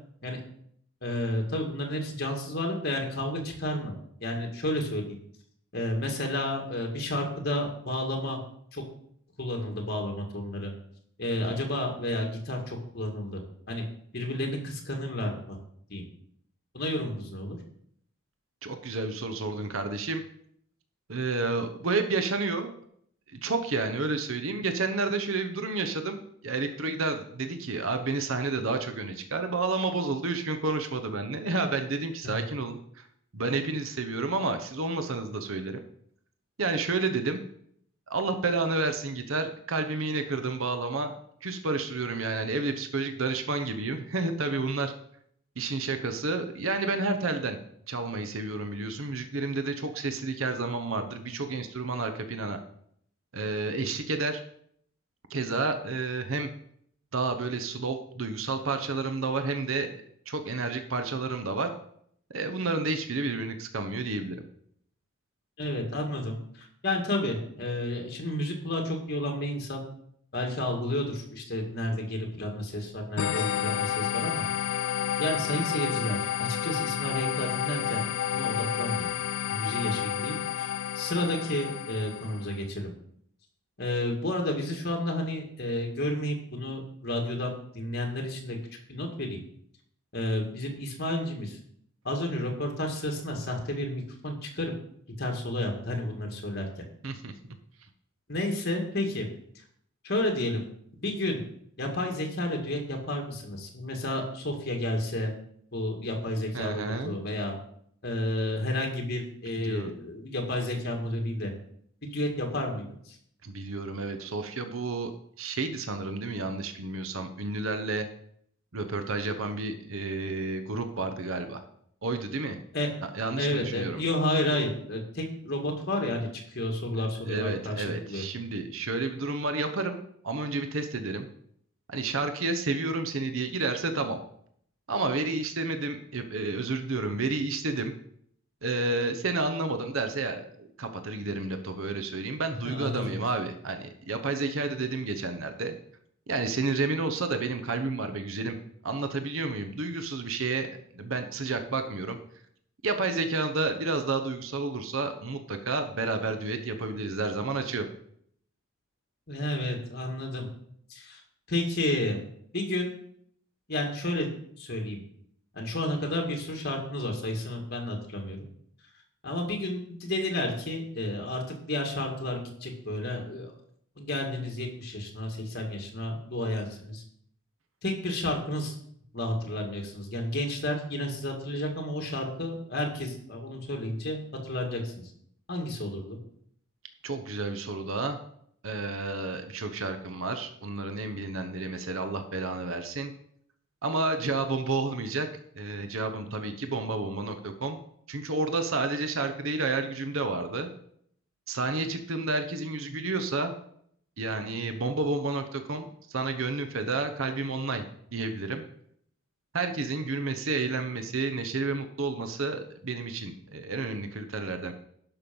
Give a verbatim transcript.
Yani e, tabii bunların hepsi cansız varlık da yani kavga çıkarmadan. Yani şöyle söyleyeyim. E, mesela e, bir şarkıda bağlama çok kullanıldı, bağlama tonları. E, acaba veya gitar çok kullanıldı. Hani birbirlerini kıskanırlar mı diyeyim. Buna yorumunuz ne olur? Çok güzel bir soru sordun kardeşim. Ee, Bu hep yaşanıyor. Çok yani öyle söyleyeyim. Geçenlerde şöyle bir durum yaşadım. Ya elektro gitar dedi ki abi beni sahnede daha çok öne çıkar. Bağlama bozuldu. Üç gün konuşmadı benimle. Ya ben dedim ki sakin olun. Ben hepinizi seviyorum ama siz olmasanız da söylerim. Yani şöyle dedim. Allah belanı versin gitar. Kalbimi yine kırdım bağlama. Küs barıştırıyorum yani. Hani evde psikolojik danışman gibiyim. Tabii bunlar işin şakası. Yani ben her telden çalmayı seviyorum biliyorsun. Müziklerimde de çok seslilik her zaman vardır. Birçok enstrüman arka plana e, eşlik eder. Keza e, hem daha böyle slow, duygusal parçalarım da var hem de çok enerjik parçalarım da var. E, bunların da hiçbiri birbirini kıskanmıyor diyebilirim. Evet, anladım. Yani tabii e, şimdi müzik kulağı çok iyi olan bir insan belki algılıyordur işte nerede geri planda ses var, nerede ön planda ses var ama yani sayın seyirciler açıkçası İsmail Yankılar dinlerken buna odaklanmayın. Müziği yaşayın değil. Sıradaki e, konumuza geçelim. E, bu arada bizi şu anda hani e, görmeyip bunu radyodan dinleyenler için de küçük bir not vereyim. E, bizim İsmail'cimiz az önce röportaj sırasında sahte bir mikrofon çıkarıp gitar solo yaptı hani bunları söylerken. Neyse peki. Şöyle diyelim. Bir gün yapay zeka ile düet yapar mısınız? Mesela Sofya gelse bu yapay Hı zeka hı, robotu veya e, herhangi bir e, biliyorum. yapay zeka modeliyle bir düet yapar mıydınız? Biliyorum evet. Sofya bu şeydi sanırım değil mi? Yanlış bilmiyorsam. Ünlülerle röportaj yapan bir e, grup vardı galiba. Oydu değil mi? E, Ya- yanlış mı evet, evet. düşünüyorum? Yok, hayır, hayır. E, tek robot var ya hani çıkıyor sorular soruyorlar Evet, evet. karşılıklı. Şimdi şöyle bir durum var yaparım ama önce bir test ederim. Hani şarkıya seviyorum seni diye girerse tamam. Ama veriyi işlemedim, e, e, özür diliyorum, veriyi işledim, e, seni anlamadım derse ya kapatır giderim laptopu öyle söyleyeyim. Ben Ha, duygu adamıyım anladım. abi. Hani yapay zekayı da dedim geçenlerde. Yani senin remin olsa da benim kalbim var be güzelim. Anlatabiliyor muyum? Duygusuz bir şeye ben sıcak bakmıyorum. Yapay zekada biraz daha duygusal olursa mutlaka beraber düet yapabiliriz. Her zaman açıyorum. Evet, anladım. Peki bir gün yani şöyle söyleyeyim. Yani şu ana kadar bir sürü şarkınız var sayısını ben de hatırlamıyorum. Ama bir gün dediler ki e, artık diğer şarkılar gidecek böyle. E, geldiniz yetmiş yaşına, seksen yaşına duayensiniz. Tek bir şarkınızla hatırlanacaksınız. Yani gençler yine sizi hatırlayacak ama o şarkı herkes onu söyleyince hatırlanacaksınız. Hangisi olurdu? Çok güzel bir soru daha. Ee, birçok şarkım var. Bunların en bilinenleri mesela Allah belanı versin. Ama cevabım bu olmayacak. Ee, cevabım tabii ki bomba bomba nokta com. Çünkü orada sadece şarkı değil hayal gücüm de vardı. Sahneye çıktığımda herkesin yüzü gülüyorsa yani bomba bomba nokta com sana gönlüm feda kalbim online diyebilirim. Herkesin gülmesi, eğlenmesi, neşeli ve mutlu olması benim için e, en önemli kriterlerden.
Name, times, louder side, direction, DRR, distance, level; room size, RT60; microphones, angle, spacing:
voice 1, 1.0-3.9 4.2-5.2 5.7-8.4 8.7-8.8 9.4-10.7 11.2-13.4 13.7-13.8 14.1-15.6 15.9-16.0 16.7-17.6 32.2-32.4 65.6-69.8 70.3-74.4 75.2-78.0 78.3-79.1 79.5-82.9 83.8-88.6 88.9-89.4 90.1-91.6 92.0-94.7 95.2-96.7 98.3-99.3 100.0-100.6 101.0-101.4 101.8-105.3 105.7-107.6 108.0-111.5 112.0-113.2 122.7-122.9 123.4-128.2 142.6-143.1 159.3-160.5 160.9-161.2 161.5-162.2 162.5-162.9 163.7-164.3 164.6-165.0 165.5-168.4 169.2-173.5 174.0-177.0 177.8-178.8 179.1-184.9 185.5-186.2, left 1 dB, 55° left, 2 dB, 2.2 m, -31 dB
voice 2, 18.6-20.2 21.1-22.7 23.3-26.2 26.4-33.1 33.3-35.8 36.6-37.4 38.1-44.9 45.6-47.6 47.9-52.6 53.3-54.4 55.3-56.5 57.1-59.9 60.3-61.7 62.3-64.4 97.0-97.3 106.5-107.2 109.6-109.9 113.4-115.1 115.4-118.1 118.7-121.6 122.0-122.6 123.1-124.0 127.3-130.0 130.2-131.3 131.9-134.2 134.9-137.9 138.6-145.7 146.3-148.6 148.8-150.7 150.9-152.2 152.8-157.9 187.0-188.2 188.6-193.1 193.8-195.3 195.6-197.8 198.1-200.7 201.5-203.5 204.2-207.8 208.1-208.6 209.5-214.7, right 3 dB, 90° right, 8 dB, 1.0 m, -30 dB
sound 1, 73.2-82.5, left 10 dB, 85° left, 0.3 m, -30 dB
11.5 x 5.9 x 5.3 m, 0.66 s
head